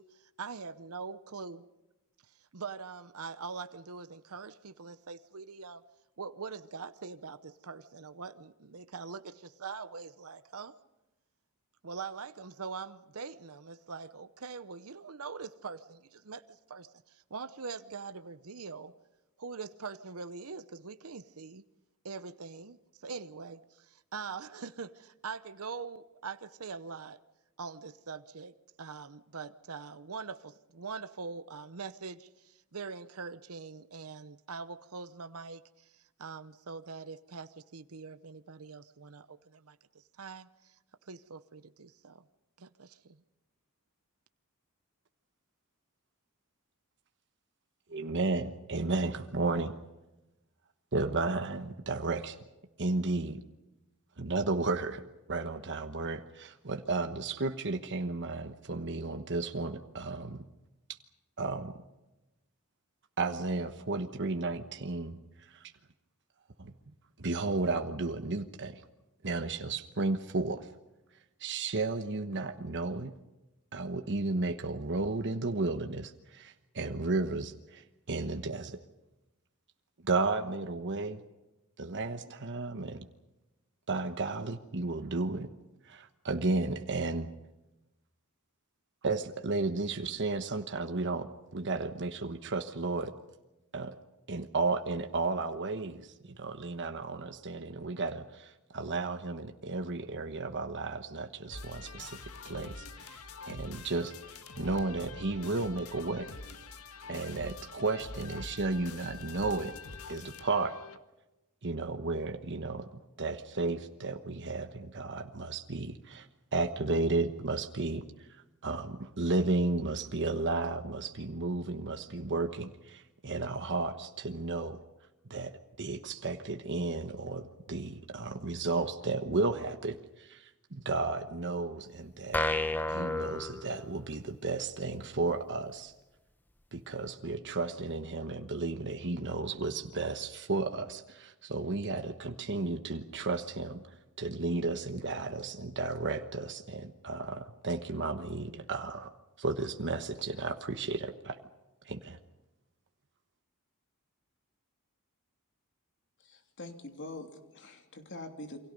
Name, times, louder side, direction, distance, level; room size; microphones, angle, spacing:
voice 1, 0.0-1.6 2.5-5.8 6.2-10.7 11.8-18.9 19.4-21.6 22.0-27.2 27.6-35.9 36.2-40.7 41.1-42.2 42.6-43.2, right 5 dB, 75° right, 0.8 m, -43 dB
voice 2, 47.9-49.7 50.9-52.4 52.8-53.4 54.2-55.0 55.3-60.4 61.4-61.7 63.2-65.7 66.6-66.7 67.2-68.8 69.2-70.7 71.4-73.1 73.7-78.8 80.0-81.2 81.8-83.0 83.9-85.5 85.8-87.3 89.0-93.1 93.7-93.9 94.3-102.2 102.4-106.3 107.1-109.7 110.1-110.8 111.6-112.9 113.2-116.3 116.5-118.0 118.3-124.8 125.3-125.5 125.8-132.4 132.9-135.9 136.7-149.1 149.4-151.4 151.8-152.2, right 3 dB, 55° right, 1.2 m, -33 dB
sound 1, 101.5-111.0, left 3 dB, 80° left, 1.6 m, -46 dB
sound 2, 132.3-134.3, left 2 dB, 10° left, 0.9 m, -32 dB
voice 3, 156.2-158.6, left 2 dB, 55° left, 3.0 m, -44 dB
29.5 x 24.5 x 5.3 m
head